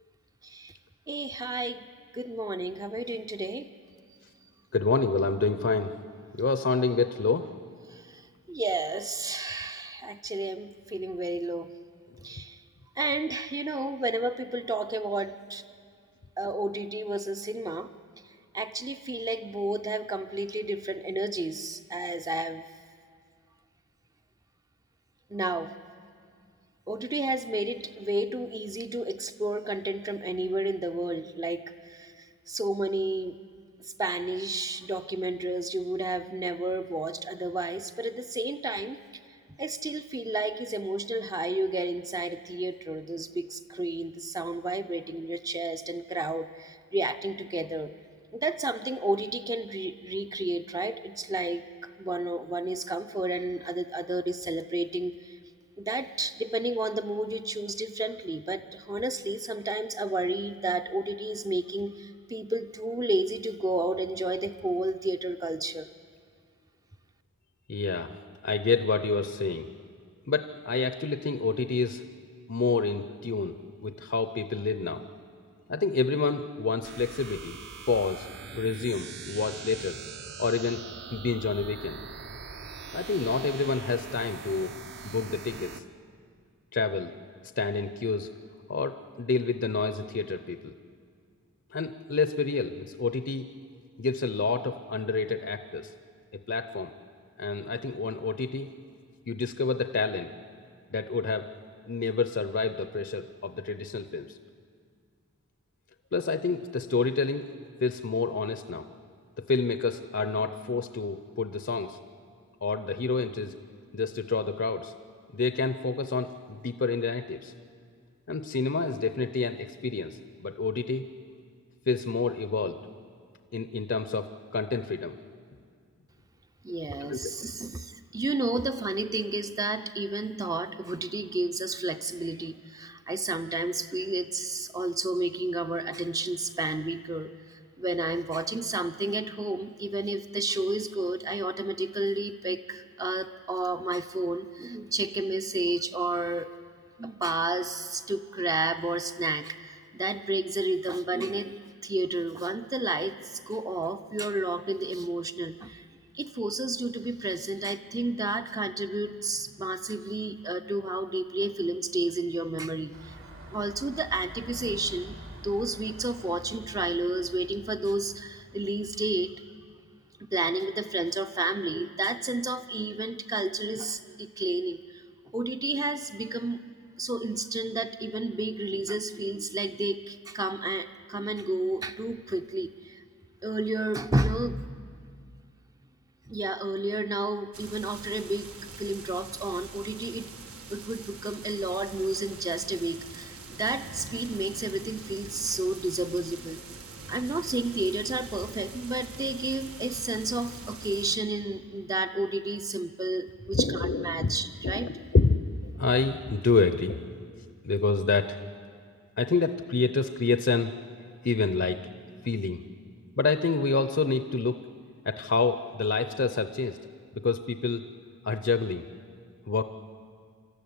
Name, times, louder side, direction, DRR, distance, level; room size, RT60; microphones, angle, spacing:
voice 1, 0.4-0.8 1.1-1.9 2.1-3.7 7.9-11.7 12.2-12.6 13.0-15.6 16.4-17.9 18.5-22.7 25.3-25.7 26.9-33.4 33.8-39.0 39.6-47.9 48.3-55.4 55.8-65.9 126.6-146.5 147.0-155.9 156.1-163.2 163.5-165.2 165.4-169.3 170.3-175.0 175.3-176.7 177.0-183.0 183.4-184.6 186.3-190.4 190.7-196.6 197.1-204.9, right 2 dB, 15° right, 9 dB, 0.5 m, -31 dB
voice 2, 4.7-6.0 6.3-7.6 67.7-68.1 68.4-69.7 70.3-72.0 72.5-75.0 75.7-77.6 77.9-78.3 78.5-80.0 80.4-80.8 81.1-82.0 82.9-84.8 85.0-85.8 86.7-87.1 87.6-88.3 88.7-90.7 91.7-93.5 94.0-95.9 96.5-96.9 97.4-98.7 99.3-100.3 100.9-101.5 101.9-104.4 106.1-107.5 107.8-108.9 109.5-112.0 112.6-113.6 113.9-114.9 115.3-117.5 118.3-121.1 121.9-122.8 123.5-125.2 127.0-127.3 203.5-204.3 204.6-207.0 207.6-208.4 209.2-210.7 211.2-211.8 212.2-212.6 213.2-214.6 215.0-216.8 217.2-217.8 218.2-218.9 219.5-219.6, left 4 dB, 50° left, 10 dB, 0.6 m, -28 dB
sound 1, 76.8-85.8, right 5 dB, 50° right, 0.8 m, -42 dB
sound 2, 162.9-169.4, equal, 70° right, 3.2 m, -47 dB
sound 3, 187.5-201.2, right 3 dB, 85° right, 1.9 m, -44 dB
26.5 x 13.5 x 9.5 m, 2.1 s
head